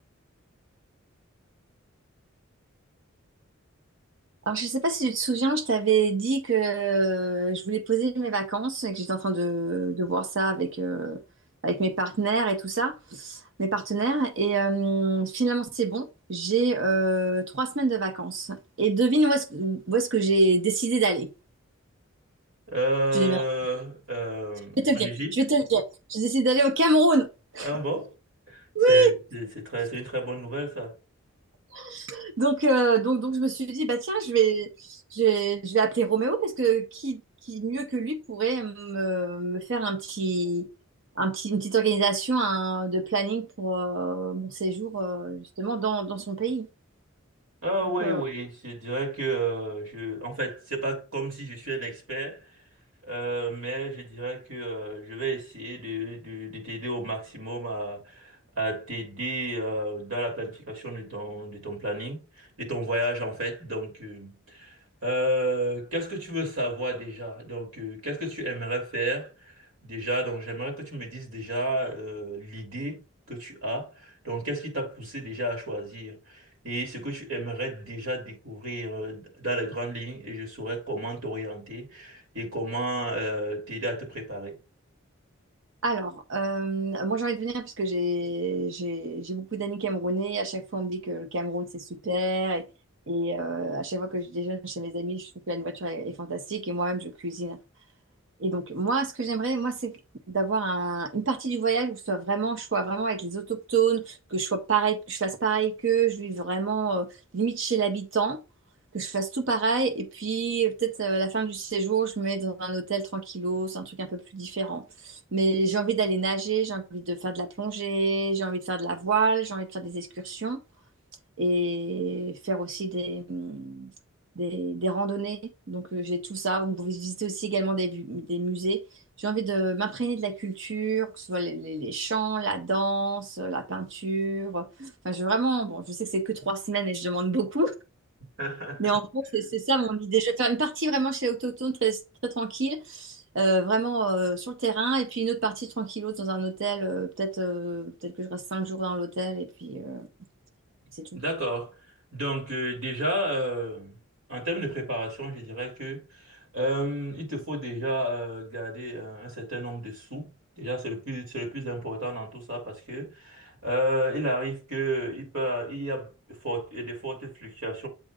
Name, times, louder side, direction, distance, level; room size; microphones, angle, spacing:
voice 1, 4.5-11.2 11.6-21.3 23.1-23.4 24.8-25.8 26.1-27.7 28.7-29.1 31.7-40.7 41.2-46.7 47.8-48.2 85.8-92.7 93.1-97.6 98.4-100.0 100.3-108.4 108.9-120.6 121.4-123.9 124.4-128.8 129.2-137.7 138.8-150.1 150.9-151.2, right 3 dB, 60° right, 0.8 m, -27 dB
voice 2, 22.7-25.3 27.6-28.1 28.5-30.9 47.6-52.4 53.0-69.5 69.8-73.0 73.3-84.5 138.4-138.8 151.1-151.7 152.1-154.0 154.3-160.3 160.6-166.1 166.4-167.9, right 1 dB, 80° right, 2.9 m, -31 dB
7.6 x 2.6 x 4.8 m
head